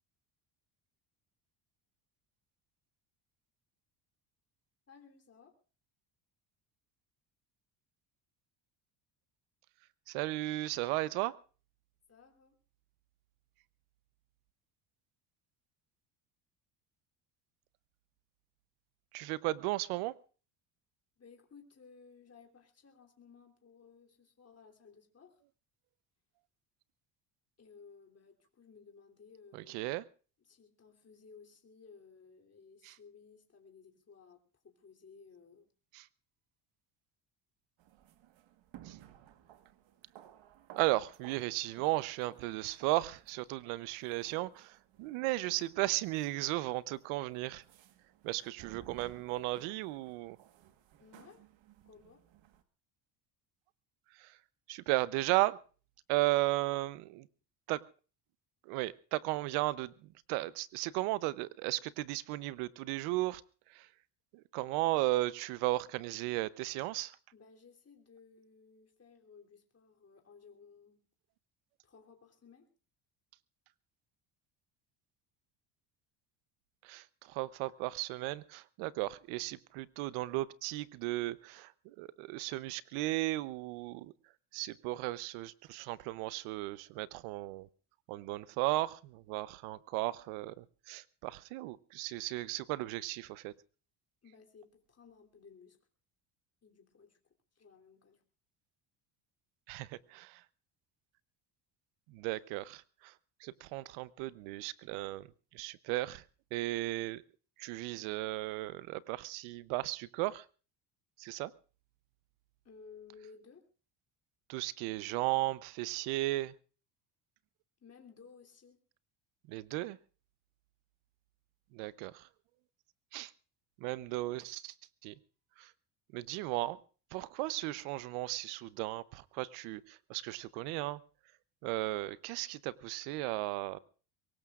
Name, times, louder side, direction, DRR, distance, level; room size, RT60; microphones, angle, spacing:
voice 1, 4.9-5.5 12.1-12.6 21.2-25.4 27.6-30.0 30.4-35.7 51.0-51.5 51.8-52.2 67.3-71.0 71.8-72.7 94.2-95.8 96.6-97.2 97.5-98.2 112.6-113.7 117.8-118.8, left 5 dB, 30° left, 2 dB, 3.2 m, -58 dB
voice 2, 10.1-11.3 19.1-20.1 29.5-30.0 32.8-32.9 35.9-36.1 38.8-39.0 40.8-47.6 48.2-50.4 54.1-54.4 54.7-55.6 56.1-57.3 57.7-57.8 58.6-63.4 63.7-63.9 64.3-67.2 76.8-84.1 84.5-87.7 88.1-93.5 99.7-100.4 102.1-103.1 103.4-105.3 105.5-106.2 106.5-107.2 107.6-110.5 111.2-111.5 114.5-116.5 119.5-120.0 121.7-122.3 123.1-123.3 123.8-124.7 125.0-125.1 125.6-125.7 126.1-126.8 127.1-131.0 131.6-133.8, right 18 dB, 85° right, 18 dB, 0.9 m, -35 dB
sound 1, 37.8-52.6, right 11 dB, 65° right, 1.5 m, -58 dB
23.0 x 19.0 x 2.5 m, 0.37 s
supercardioid pair, 85°, 49 cm